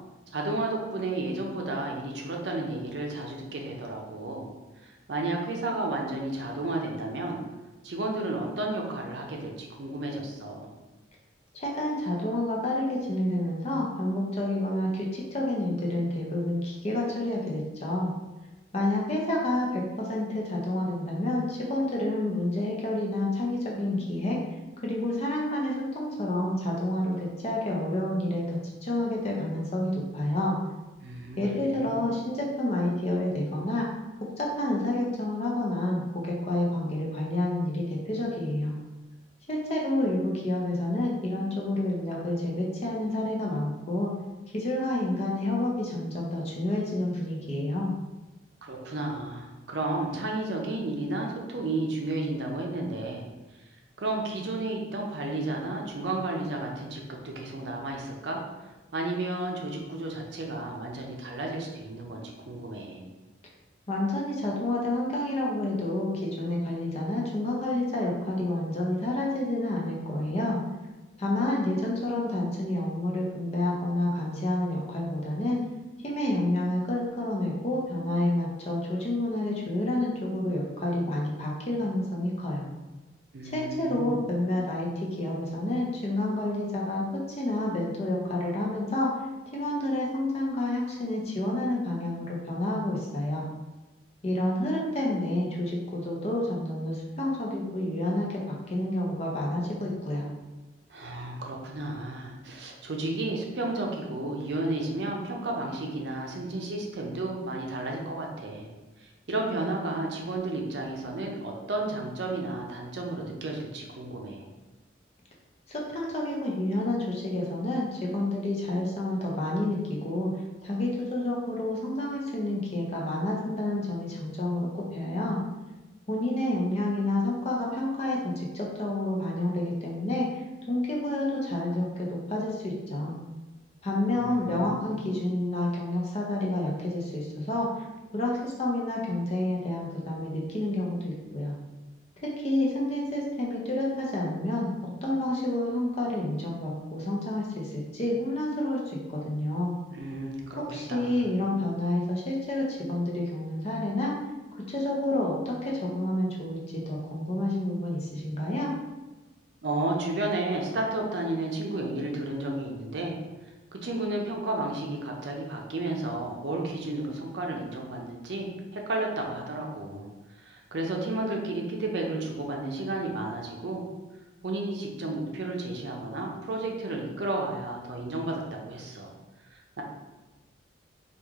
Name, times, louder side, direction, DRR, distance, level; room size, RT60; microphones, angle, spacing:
voice 1, 0.3-4.5 4.8-7.4 7.8-10.7 31.0-32.0 48.6-53.2 54.0-58.4 58.9-63.1 83.3-84.2 100.9-108.7 109.0-114.5 134.2-134.9 149.9-151.3 159.6-163.1 163.7-170.1 170.4-173.8 174.4-179.1 179.5-179.8, right 2 dB, 65° right, 0 dB, 0.5 m, -32 dB
voice 2, 11.5-18.1 18.7-24.4 24.8-30.6 31.4-33.9 34.4-38.8 39.5-44.1 44.5-48.0 63.9-70.6 71.2-75.6 76.0-82.7 83.4-89.1 89.5-93.4 94.2-100.3 115.7-120.3 120.6-125.4 126.1-130.3 130.7-133.2 133.8-137.9 138.1-141.6 142.4-144.7 145.0-149.8 150.6-154.1 154.5-156.6 156.9-158.7, left 1 dB, 35° left, -2 dB, 0.6 m, -29 dB
3.2 x 2.4 x 3.5 m, 1.1 s
head